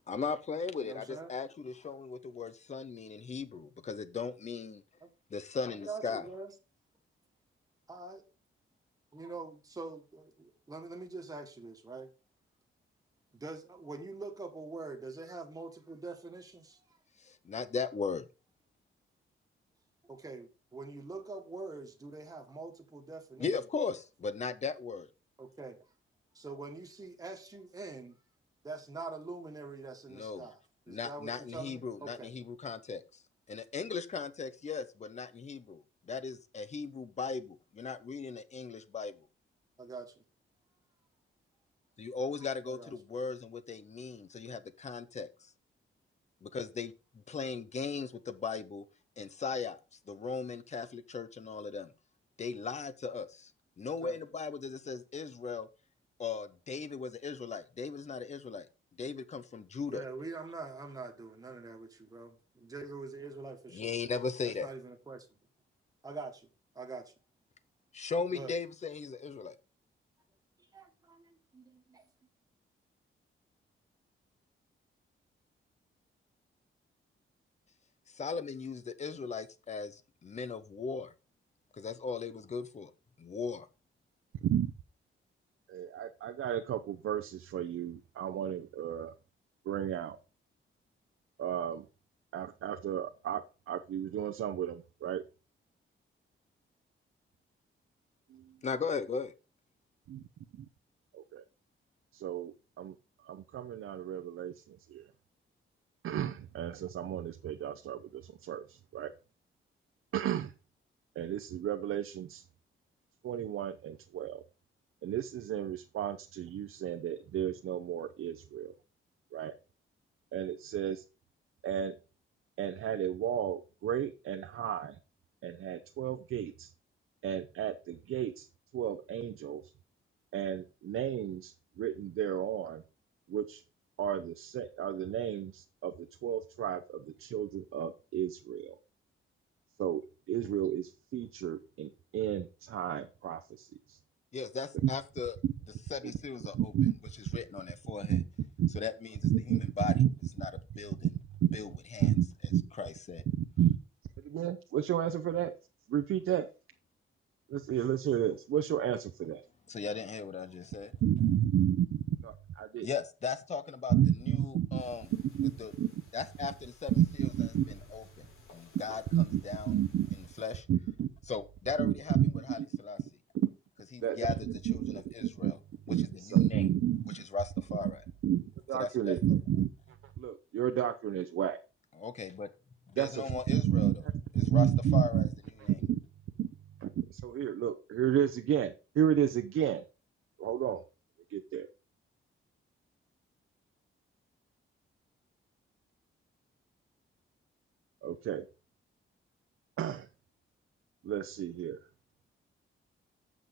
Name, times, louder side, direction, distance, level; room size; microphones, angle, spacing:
voice 1, 0.1-4.8 5.3-6.3 17.2-18.3 23.4-25.1 30.1-30.5 30.9-33.0 33.5-39.2 42.0-45.3 46.4-46.9 47.3-48.8 49.2-49.8 50.1-51.9 52.4-53.5 53.8-55.7 56.2-58.7 59.0-60.0 63.7-64.7 67.9-69.6 78.1-81.1 81.8-82.9 83.2-83.7 98.6-99.3 144.3-145.4 145.9-146.7 147.3-148.2 148.7-149.9 150.4-151.0 151.5-152.1 152.8-153.2 159.7-160.9 162.8-163.9 164.4-165.1 165.6-165.7 166.1-166.9 167.7-168.2 168.5-169.7 170.4-170.7 171.3-172.2 172.5-173.0 173.9-174.5 175.1-175.6 175.9-176.7 177.1-178.0 178.7-179.2 182.0-182.5 182.9-183.9 184.5-184.7 184.9-185.3, left 5 dB, 35° left, 0.7 m, -38 dB
voice 2, 0.8-1.3 5.0-5.1 5.8-6.5 7.9-8.2 9.1-12.1 13.3-16.8 20.1-23.5 25.4-25.8 26.3-28.2 28.6-30.6 30.9-32.3 39.8-40.2 42.7-42.9 54.0-54.2 59.9-64.2 64.4-65.2 66.0-66.5 66.7-67.1 68.3-68.5 70.7-72.0, right 3 dB, 15° right, 1.4 m, -44 dB
voice 3, 85.7-89.1 89.7-90.2 91.4-91.9 92.3-95.2 98.3-98.4 100.1-100.2 101.1-101.4 102.1-102.9 103.3-105.1 106.0-109.1 110.1-110.5 111.2-112.4 113.2-114.4 115.0-118.7 119.3-119.5 120.3-121.0 121.6-122.0 122.6-125.0 125.4-126.7 127.2-128.5 128.7-129.6 130.3-132.8 133.3-133.6 134.0-138.7 139.8-140.0 140.3-144.0 144.8-144.9 146.0-146.2 146.5-146.9 148.1-148.2 148.6-148.8 149.2-150.1 151.4-151.6 152.0-152.6 153.4-153.8 154.2-155.5 155.9-156.5 157.5-159.4 161.0-162.9 163.9-164.8 165.3-165.5 165.8-165.9 167.0-167.7 169.1-169.4 169.7-170.1 170.7-171.1 171.8-172.7 174.0-175.5 175.9-177.2 178.2-178.4 178.7-179.7 180.2-181.6 183.0-183.9 184.3-185.2 185.9-186.0 186.4-186.5 186.8-189.8 190.4-190.8 191.3-191.7 198.0-198.5 199.8-200.1 201.0-201.8, right 10 dB, 85° right, 0.7 m, -31 dB
sound 1, 164.8-170.6, left 3 dB, 85° left, 3.4 m, -56 dB
7.8 x 6.1 x 5.2 m
wide cardioid pair, 180°, 21 cm